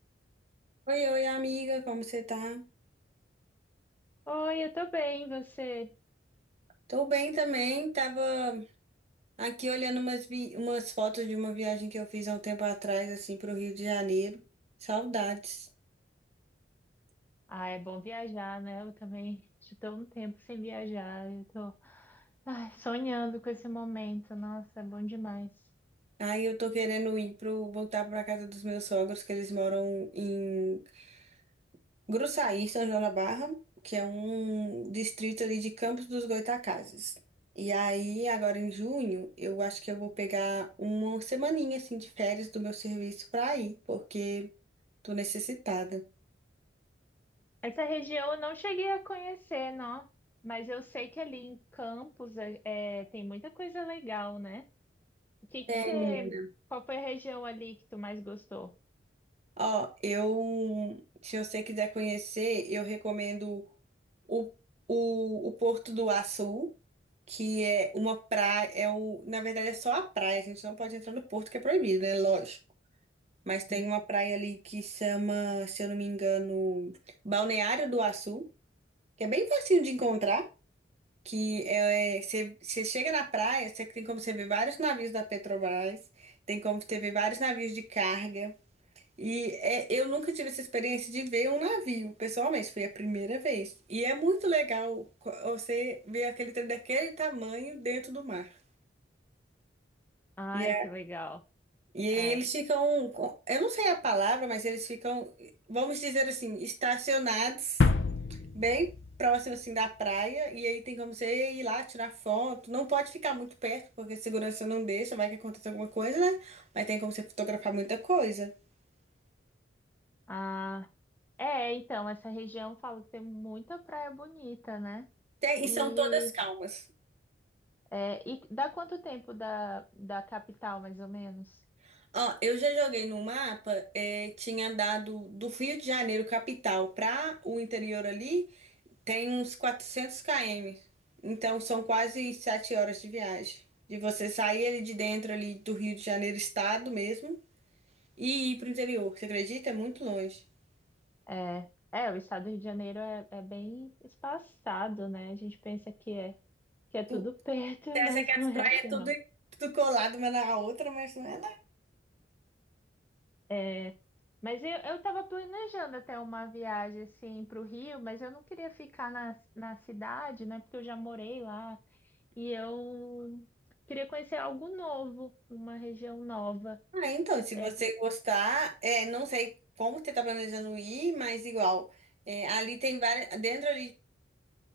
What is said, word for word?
Oi, oi, amiga, como você tá? Oi, eu tô bem, e você? Tô bem também, tava aqui olhando umas, vi- umas fotos de uma viagem que eu fiz há um tempo atrás, assim, pro Rio de Janeiro. Saudades. Ah, é bom viajar, né? Eu também estou um tempo sem viajar. Eu tô, ai, sonhando com esse momento. Nossa, é bom demais. Aí eu tô querendo ir pro, voltar pra casa dos meus sogros, que eles moram em Gruçaí, São João da Barra, que é um distrito ali de Campos dos Goytacazes. E aí, agora em junho, eu acho que eu vou pegar uma semaninha, assim, de férias do meu serviço pra ir, porque tô necessitada. Essa região eu não cheguei a conhecer, não. Mas eu sei que ali em Campos é, é, tem muita coisa legal, né? O que que É, você, menina. qual foi a região ali que tu mais gostou? Ó, eu, se você quiser conhecer, eu recomendo o, o, o Porto do Açu, que é uma praia, é o, na verdade é só a praia, a gente não pode entrar no porto, que é proibido, né? Lógico. Mas tem uma praia ali que chama, se eu não me engano, Balneário do Açu, que é bem facinho de encontrar, que é, você você chega na praia, você tem como você ver vários navios da Petrobras, tem como você ver vários navios de carga. E é, eu nunca tive essa experiência de ver um navio, pessoalmente, foi a primeira vez. E é muito legal co- você ver aquele trem daquele tamanho dentro do mar. E, Ai, que é, legal. e eles É. ficam, com- eu não sei a palavra, mas eles ficam, vamos dizer assim, estacionados bem próximo assim da praia. E aí tem como você ir lá tirar foto. Não pode ficar muito perto, porque a segurança não deixa, vai que aconteça alguma coisa, né? Mas tem como você fotografar muita coisa. Ah, é, então, essa região fala que tem muita praia bonita, né? Tem, e são todas E calmas. É, e dá quanto tempo da, da capital, mais ou menos? Ó, eu já joguei no mapa, é, tinha dado do Rio de Janeiro, capital, para o interior ali, tem uns quatrocentos quilômetros. Então são quase sete horas de viagem. De você sair ali de dentro ali do Rio de Janeiro, estado mesmo, e ir pro interior. Você acredita? É muito longe. É, é, o estado do Rio de Janeiro é, é bem espaçado, né? A gente pensa que é, que é Tu, tudo perto, você acha que mas não as é praias assim, tudo, não. tudo colado uma na outra, mas não é nada. É, mas eu, eu tava planejando até uma viagem, assim, para o Rio, mas eu não queria ficar na, na cidade, né? Porque eu já morei lá. E eu queria conhecer algo novo, uma região nova. Ah, então, se É, você gostar, é, não sei como você tá planejando ir, mas igual, é, ali tem várias, dentro ali.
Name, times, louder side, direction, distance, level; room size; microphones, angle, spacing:
voice 1, 0.9-2.6 6.9-8.7 9.4-14.4 14.8-15.7 26.2-31.2 32.1-33.6 33.8-37.1 37.5-44.5 45.0-46.1 55.7-56.5 59.6-61.0 61.2-63.6 64.3-64.5 64.9-66.7 67.3-72.6 73.5-76.9 77.2-78.4 79.2-80.5 81.2-88.5 89.2-98.5 100.5-100.9 101.9-107.8 108.5-108.9 109.2-118.5 125.4-126.8 132.1-138.7 139.1-140.8 141.2-143.6 143.9-147.3 148.2-150.4 157.1-157.2 157.9-159.2 159.6-161.6 176.9-179.5 179.8-181.8 182.3-183.9, right 3 dB, 35° right, 1.2 m, -32 dB
voice 2, 4.3-5.9 17.5-25.5 47.6-50.1 50.4-54.6 55.5-56.4 56.7-58.7 73.7-73.8 100.4-101.4 102.2-102.4 120.3-120.9 121.4-125.0 125.6-126.3 127.9-131.6 151.3-151.7 151.9-153.9 154.2-156.3 156.9-159.1 163.5-163.9 164.4-171.8 172.4-173.5 173.9-176.8 177.6-177.7, left 1 dB, 10° left, 0.7 m, -38 dB
sound 1, 107.8-109.9, left 3 dB, 85° left, 0.7 m, -29 dB
8.1 x 3.3 x 4.3 m
head